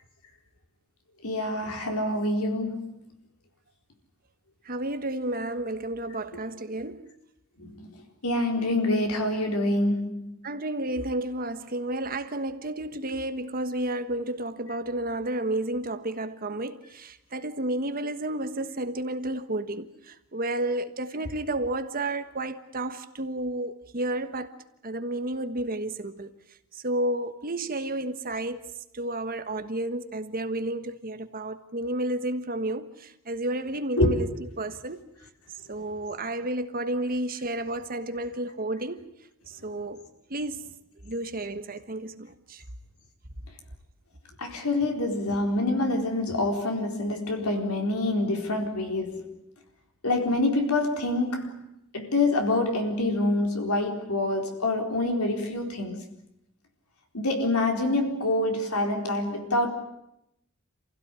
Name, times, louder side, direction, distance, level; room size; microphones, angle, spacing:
voice 1, 1.2-2.9 7.6-10.3 34.0-34.1 44.4-49.4 50.0-51.6 51.9-56.1 57.1-59.7, left 2 dB, 80° left, 4.2 m, -26 dB
voice 2, 4.6-7.1 10.4-24.5 24.8-26.4 26.7-28.6 28.9-35.1 35.7-39.1 39.5-40.6 41.0-42.6, right 1 dB, 40° right, 1.4 m, -31 dB
28.0 x 16.0 x 9.8 m
head